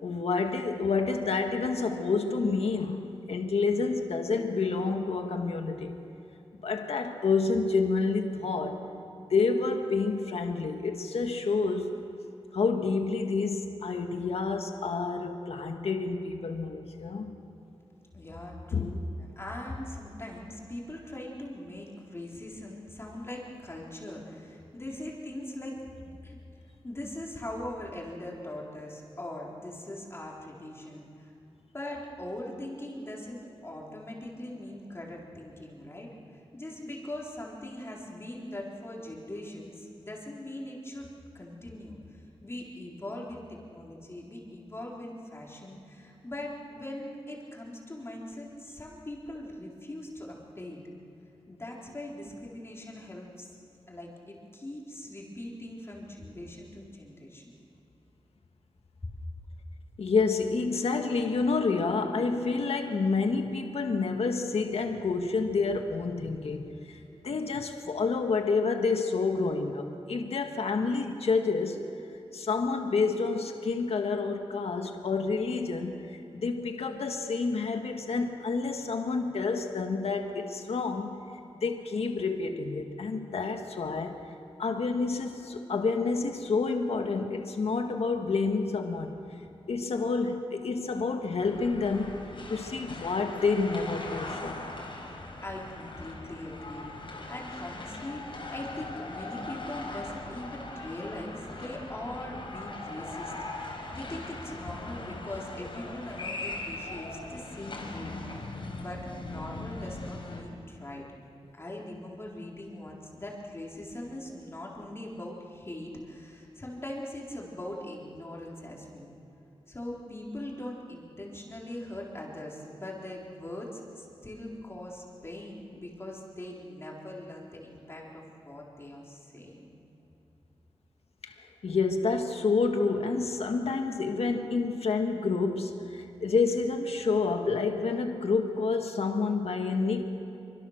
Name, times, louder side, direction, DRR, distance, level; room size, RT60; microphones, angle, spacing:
voice 1, 0.0-6.0 6.5-8.9 9.2-12.0 12.5-17.4 18.7-18.9 60.0-71.9 72.3-81.2 81.6-84.2 84.6-89.1 89.7-92.2 92.5-94.6 131.2-140.0, left 4 dB, 70° left, 4 dB, 1.9 m, -29 dB
voice 2, 18.1-25.8 26.2-31.3 31.7-41.1 41.3-50.8 51.5-53.6 53.9-57.5 95.4-97.0 97.3-103.3 103.6-111.0 111.5-119.1 119.7-129.7 131.5-131.6, left 1 dB, 25° left, -3 dB, 3.9 m, -41 dB
sound 1, 91.4-110.4, left 2 dB, 55° left, 4.5 m, -40 dB
26.5 x 25.0 x 6.6 m, 2.8 s
wide cardioid pair, 155°, 10 cm